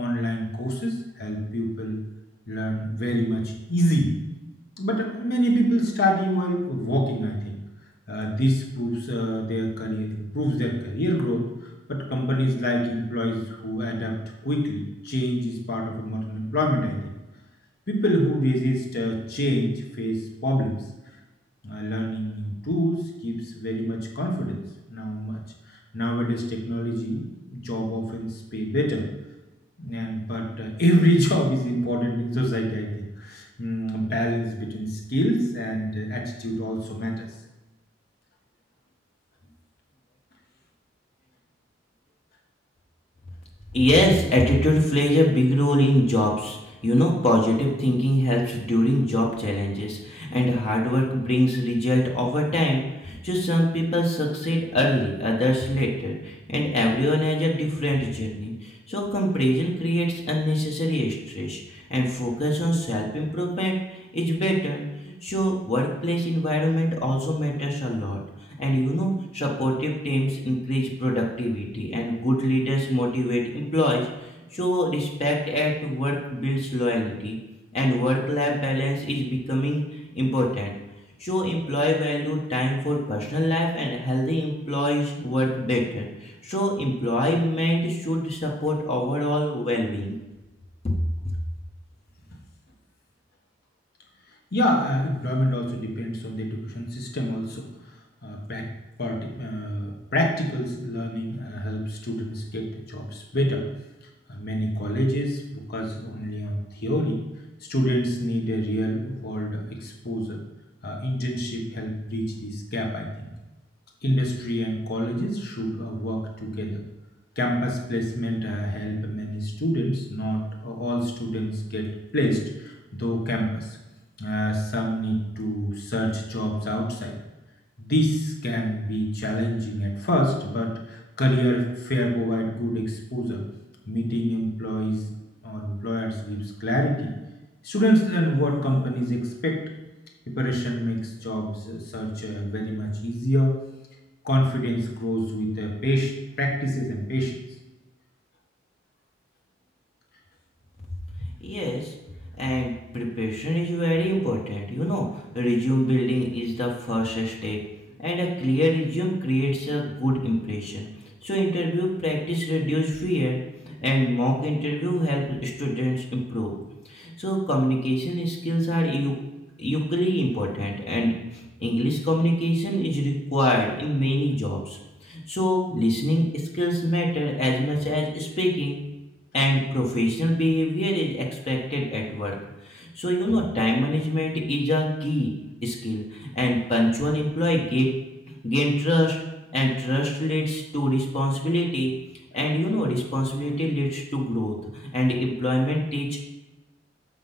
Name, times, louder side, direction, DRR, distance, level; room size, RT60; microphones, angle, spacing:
voice 1, 0.0-2.0 2.5-4.1 4.8-7.6 8.1-14.2 14.4-17.0 17.9-20.8 21.6-24.6 24.9-25.4 25.7-29.0 29.8-37.2 94.5-97.7 98.2-98.7 99.0-103.6 104.3-107.2 107.7-110.4 110.8-113.3 114.0-116.8 117.4-123.8 124.2-127.1 127.8-133.4 133.9-135.1 135.4-137.1 137.6-139.6 140.3-143.5 144.2-147.4, equal, 55° left, 1 dB, 1.3 m, -26 dB
voice 2, 43.7-68.2 68.6-77.4 77.7-80.7 81.2-90.2 151.4-151.9 152.4-157.6 158.0-160.9 161.2-163.4 163.7-166.5 166.9-169.1 169.6-176.3 176.5-178.8 179.3-182.4 182.6-185.3 185.6-187.9 188.3-189.2 189.5-191.9 192.3-196.2, equal, 35° left, -1 dB, 1.1 m, -24 dB
7.6 x 3.8 x 5.5 m, 1.0 s
head